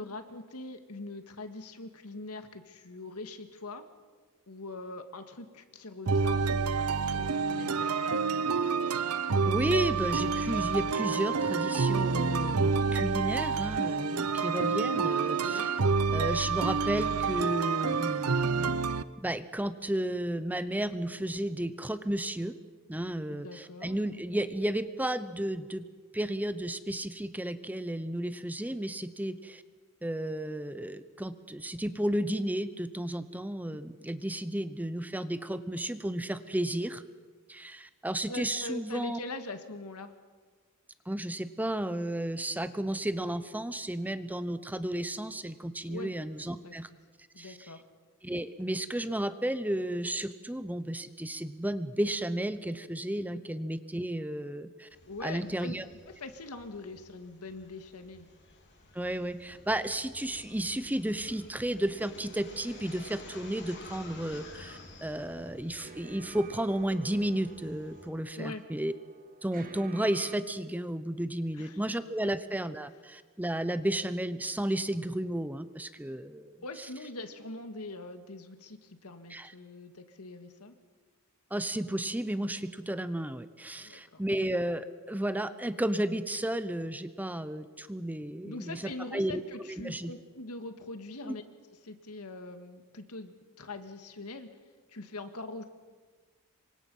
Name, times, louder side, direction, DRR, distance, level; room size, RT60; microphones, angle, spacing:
voice 1, 0.0-3.8 4.5-8.4 15.4-15.8 23.3-24.0 38.3-40.1 45.9-46.1 46.6-46.7 47.3-47.8 55.0-55.8 56.2-58.3 68.3-68.6 71.5-71.8 76.6-80.8 83.8-84.2 88.4-91.4 91.8-94.5 94.9-95.6, left 2 dB, 85° left, 8 dB, 2.0 m, -43 dB
sound 1, 6.1-19.0, right 5 dB, 75° right, 0.8 m, -28 dB
voice 2, 9.5-15.7 16.1-18.8 19.2-22.6 22.9-25.9 26.1-29.6 30.0-37.0 37.5-39.2 41.1-46.9 47.4-47.7 48.2-54.9 55.2-55.9 58.9-68.9 69.4-76.6 79.3-79.5 81.5-90.1 91.2-91.4, right 1 dB, 5° right, 12 dB, 0.8 m, -33 dB
sound 2, 54.9-68.1, left 2 dB, 55° left, 3.4 m, -52 dB
sound 3, 61.9-70.4, right 3 dB, 40° right, 1.9 m, -52 dB
27.5 x 24.0 x 5.6 m, 1.5 s
head